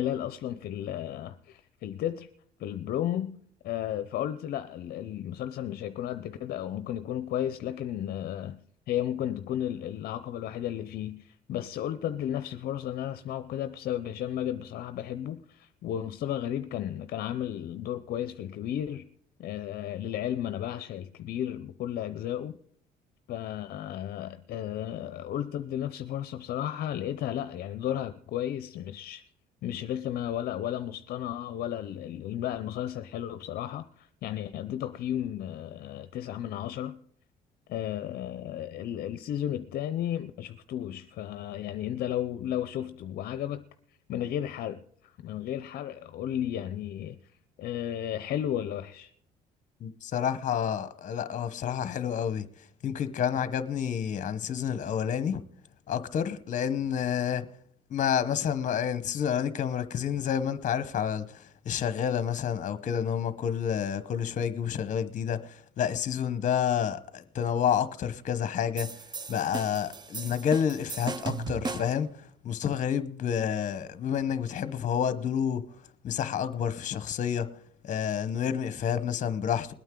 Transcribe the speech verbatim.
اصلا في في التتر في البرومو. آه، فقلت لا ال- المسلسل مش هيكون قد كده، او ممكن يكون كويس لكن آه، هي ممكن تكون ال- العقبة الوحيدة اللي فيه. بس قلت ادي لنفسي فرصة ان انا اسمعه كده بسبب هشام ماجد، بصراحة بحبه. ومصطفى غريب كان كان عامل دور كويس في الكبير. آه، للعلم انا بعشق الكبير بكل اجزائه. ف آه، قلت ادي لنفسي فرصة، بصراحة لقيتها لا يعني دورها كويس، مش مش رخمة ولا ولا مصطنعة ولا ال- ال- بقى المسلسل حلو بصراحة. يعني ادي تقييم آه، تسعة من عشرة. آه، ال- السيزون التاني ما شفتوش، فيعني انت لو لو شفته وعجبك، من غير حرق من غير حرق قول لي يعني آه، حلو ولا وحش؟ بصراحة لا، هو بصراحة حلو قوي. يمكن كان عجبني عن السيزون الأولاني أكتر، لأن آه، ما مثلا ما يعني السيزون الأولاني كانوا مركزين زي ما أنت عارف على الشغالة مثلا أو كده، إن هما كل كل شوية يجيبوا شغالة جديدة. لا، السيزون ده تنوع أكتر في كذا حاجة، بقى مجال للإفيهات أكتر، فاهم؟ مصطفى غريب آه، بما إنك بتحبه فهو ادوله مساحة أكبر في الشخصية، آه، إنه يرمي إفيهات مثلا براحته.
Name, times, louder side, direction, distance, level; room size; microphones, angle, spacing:
voice 1, 0.0-2.3 2.6-3.3 3.6-8.6 8.9-19.1 19.4-22.6 23.3-29.2 29.6-37.0 37.7-43.6 44.1-47.2 47.6-49.1, left 11 dB, 65° left, 0.6 m, -33 dB
voice 2, 49.8-52.5 52.8-55.4 55.9-57.4 57.9-68.9 69.3-72.1 72.4-75.6 76.0-77.5 77.8-79.7, left 8 dB, 50° left, 1.0 m, -29 dB
sound 1, 68.8-72.1, right 3 dB, 25° right, 0.6 m, -37 dB
20.5 x 9.0 x 3.8 m
cardioid pair, 110°, 17 cm